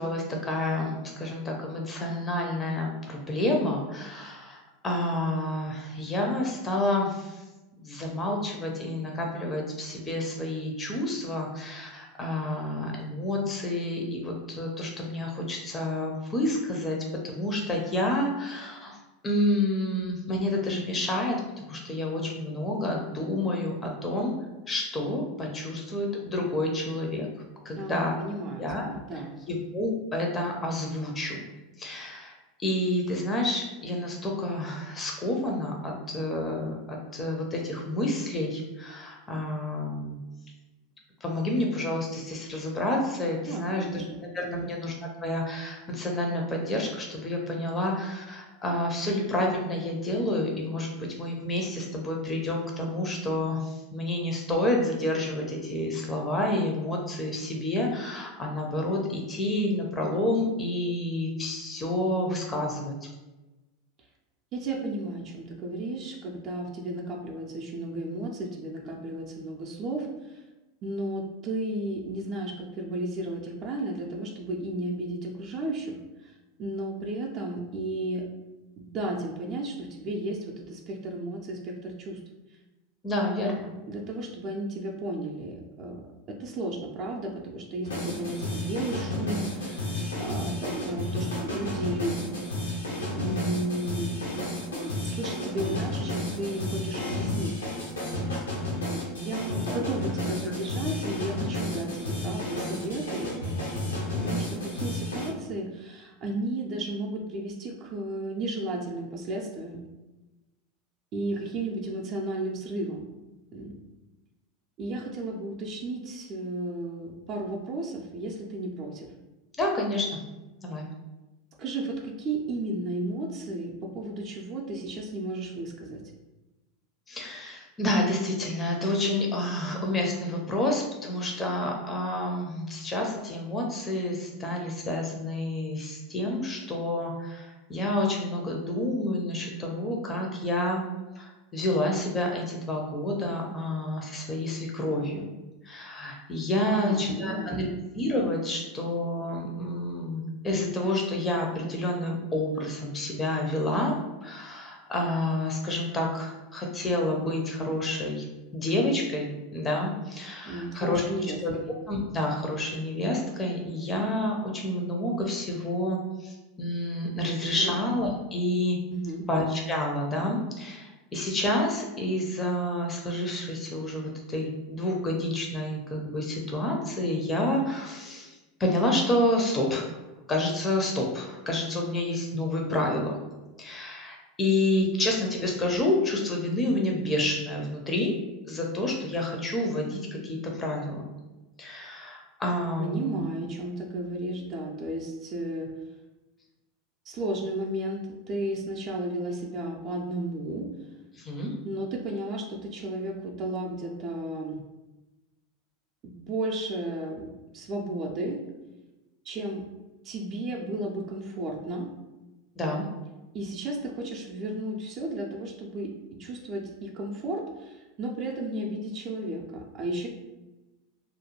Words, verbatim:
вас такая, скажем так, эмоциональная проблема, а, я стала замалчивать и накапливать в себе свои чувства, а, эмоции и вот э, то, что мне хочется высказать, потому что я м, мне это даже мешает, потому что я очень много думаю о том, что почувствует другой человек, когда Ага, понимаю я тебя, да. ему это озвучу. И ты знаешь, я настолько скована от, э, от э, вот этих мыслей. Ам, Помоги мне, пожалуйста, здесь разобраться. И ты Да, знаешь, даже, конечно. наверное, мне нужна твоя эмоциональная поддержка, чтобы я поняла, все ли правильно я делаю. И, может быть, мы вместе с тобой придем к тому, что мне не стоит задерживать эти слова и эмоции в себе, а наоборот идти напролом и все высказывать. Я тебя понимаю, о чем ты говоришь, когда в тебе накапливается очень много эмоций, в тебе накапливается много слов, но ты не знаешь, как вербализировать их правильно для того, чтобы и не обидеть окружающих, но при этом и дать им понять, что в тебе есть вот этот спектр эмоций, спектр чувств. Да, верно. Для того, чтобы они тебя поняли. Э, Это сложно, правда, потому что если ты говорить сделай шум, а, это то, что люди м, слышат тебя иначе, чем ты им хочешь объяснить. Я готова тебя поддержать, и я хочу дать тебе правда советы, потому что такие ситуации, они даже могут привести к э, нежелательным последствиям и каким-нибудь эмоциональным срывам. М. И я хотела бы уточнить э, пару вопросов, если ты не против. Да, конечно. Давай. Скажи, вот какие именно эмоции, по поводу чего ты сейчас не можешь высказать? Да, действительно, это очень а, уместный вопрос, потому что ам, сейчас эти эмоции стали связаны с тем, что я очень много думаю насчет того, как я вела себя эти два года а, со своей свекровью. Я Ага, начинаю анализировать, что м, из-за того, что я определенным образом себя вела, а, скажем так, хотела быть хорошей девочкой, да, м, хорошей хорошей невесткой. человеком, да, хорошей невесткой. И я очень много всего, м, разрешала и Мгм. поощряла, да. И сейчас из-за сложившейся уже вот этой двухгодичной как бы ситуации я поняла, что стоп, кажется, стоп, кажется, у меня есть новые правила. И честно тебе скажу, чувство вины у меня бешеное внутри за то, что я хочу вводить какие-то правила. Ам, Понимаю, о чем ты говоришь, да. То есть э, сложный момент. Ты сначала вела себя по одному, мгм. но ты поняла, что ты человеку дала где-то больше свободы, чем тебе было бы комфортно. Да, И сейчас ты хочешь вернуть все для того, чтобы и чувствовать и комфорт, но при этом не обидеть человека. А еще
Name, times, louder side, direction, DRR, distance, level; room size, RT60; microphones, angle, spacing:
voice 1, 0.0-7.4 7.8-17.0 17.2-19.0 19.2-24.3 24.7-27.3 27.6-28.1 28.6-31.4 31.8-32.3 32.6-40.2 41.2-44.9 45.2-63.1 83.0-83.5 99.7-99.8 119.6-120.2 120.6-120.9 127.1-140.8 141.2-145.3 145.6-147.7 147.9-158.3 158.5-161.5 161.9-168.8 169.3-179.9 180.3-183.2 183.6-188.2 188.5-191.1 191.6-193.2 201.1-201.5 212.6-212.8, left 1 dB, 20° left, 0 dB, 0.5 m, -29 dB
voice 2, 27.8-29.3 43.4-44.7 64.5-70.4 70.8-78.3 78.8-82.2 83.4-83.6 83.9-86.0 86.3-92.2 93.1-94.3 95.0-97.6 99.1-103.4 104.2-109.8 111.1-113.1 113.5-113.7 114.8-119.1 121.6-126.0 146.7-147.7 160.4-161.7 167.6-167.7 168.9-169.3 192.8-195.7 197.1-198.0 198.3-200.7 201.7-204.6 206.0-207.3 207.5-208.4 209.2-209.6 210.0-211.9 213.3-220.1, right 1 dB, 40° right, 0 dB, 0.4 m, -33 dB
sound 1, 87.8-105.3, left 1 dB, 80° left, 0.6 m, -32 dB
2.4 x 2.1 x 2.9 m, 1.1 s
figure-of-eight pair, 80°, 0 cm